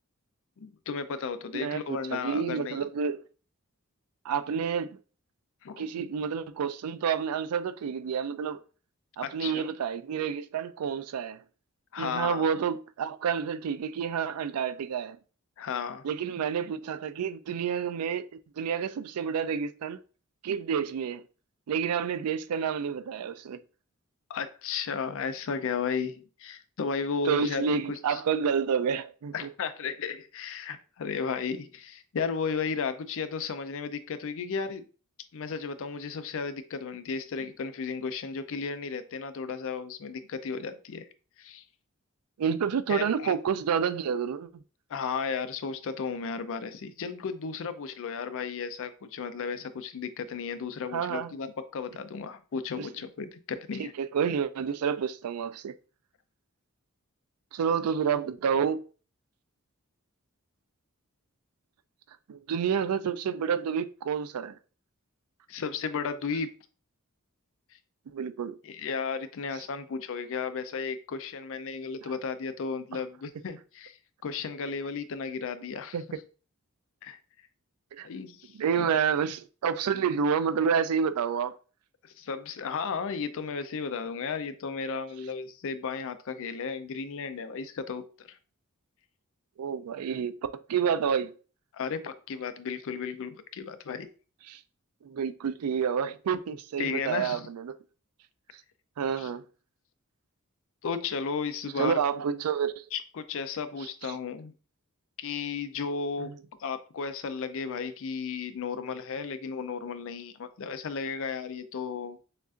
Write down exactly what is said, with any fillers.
तुम्हें पता हो तो देख मैंने लो, पूछा वरना कि अगर नहीं। मतलब आपने किसी मतलब क्वेश्चन तो आपने आंसर तो ठीक दिया, मतलब आपने ये अच्छा। बताया कि रेगिस्तान कौन सा है, कि हाँ हाँ। वो तो आपका आंसर ठीक है कि हाँ अंटार्कटिका है। हाँ। लेकिन मैंने पूछा था कि दुनिया में दुनिया का सबसे बड़ा रेगिस्तान किस देश में है, लेकिन आपने देश का नाम नहीं बताया उसमें। अच्छा, ऐसा क्या भाई? तो भाई तो वो शायद इसलिए कुछ आपका गलत हो गया। अरे, अरे भाई, यार वो वही रहा कुछ, या तो समझने में दिक्कत हुई, क्योंकि यार मैं सच बताऊं, मुझे सबसे ज्यादा दिक्कत बनती है इस तरह के कंफ्यूजिंग क्वेश्चन जो क्लियर नहीं रहते ना, थोड़ा सा उसमें दिक्कत ही हो जाती है। इन पे फिर थोड़ा खैर ना आ- फोकस ज्यादा किया करो ना। हाँ यार, सोचता तो हूँ मैं हर बार ऐसे ही। चल कोई दूसरा पूछ लो यार भाई, ऐसा कुछ मतलब ऐसा कुछ दिक्कत नहीं है, दूसरा हाँ पूछ लो, अब की हाँ। बार पक्का बता दूंगा। पूछो दूस- पूछो, कोई दिक्कत नहीं है। ठीक है, कोई नहीं, मैं दूसरा पूछता हूँ आपसे। चलो तो फिर आप बताओ, दुनिया का सबसे बड़ा द्वीप कौन सा है? सबसे बड़ा द्वीप? बिल्कुल। यार इतने आसान पूछोगे क्या आप? ऐसा एक क्वेश्चन मैंने गलत बता दिया तो मतलब क्वेश्चन का लेवल ही इतना गिरा दिया। भाई नहीं, मैं बस ऑप्शन नहीं दूंगा, मतलब ऐसे ही बताओ आप। सबसे, हाँ हाँ, ये तो मैं वैसे ही बता दूंगा यार, ये तो मेरा मतलब इससे बाएं हाथ का खेल है, ग्रीनलैंड है भाई इसका तो उत्तर। ओ भाई, पक्की बात है भाई। अरे पक्की बात, बिल्कुल बिल्कुल पक्की बात भाई। बिल्कुल ठीक है भाई। सही ठीक है ना? बताया आपने तो। हाँ हाँ। तो चलो इस तो चलो बार आप पूछो फिर। कुछ ऐसा पूछता हूँ कि जो आपको ऐसा लगे भाई कि नॉर्मल है, लेकिन वो नॉर्मल नहीं है, मतलब ऐसा लगेगा यार ये तो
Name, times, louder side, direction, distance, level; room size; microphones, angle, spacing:
voice 1, 0.6-2.9 5.6-5.9 9.2-9.7 11.9-12.5 15.6-16.1 24.3-28.2 29.3-34.8 35.3-41.1 41.4-41.6 42.9-43.4 44.9-53.9 65.5-66.5 68.6-74.0 74.2-76.0 77.0-77.2 78.0-78.9 82.0-88.4 91.7-94.1 96.8-97.5 99.2-99.3 100.8-102.0 102.9-104.5 105.2-106.3 106.6-112.2, left 5 dB, 60° left, 0.4 m, -34 dB
voice 2, 1.5-3.2 4.2-5.0 5.8-8.6 9.2-11.4 12.0-15.2 16.0-18.2 18.6-20.0 20.4-21.2 21.7-23.6 27.3-29.5 42.4-44.5 50.9-51.3 52.8-52.9 53.8-55.8 57.5-58.8 62.3-64.6 68.1-68.6 75.9-76.0 78.0-78.1 78.6-81.6 89.6-91.3 94.5-94.6 95.0-97.7 99.0-99.4 101.8-102.7 106.2-106.3, right 7 dB, 85° right, 0.4 m, -29 dB
6.4 x 2.4 x 2.4 m
head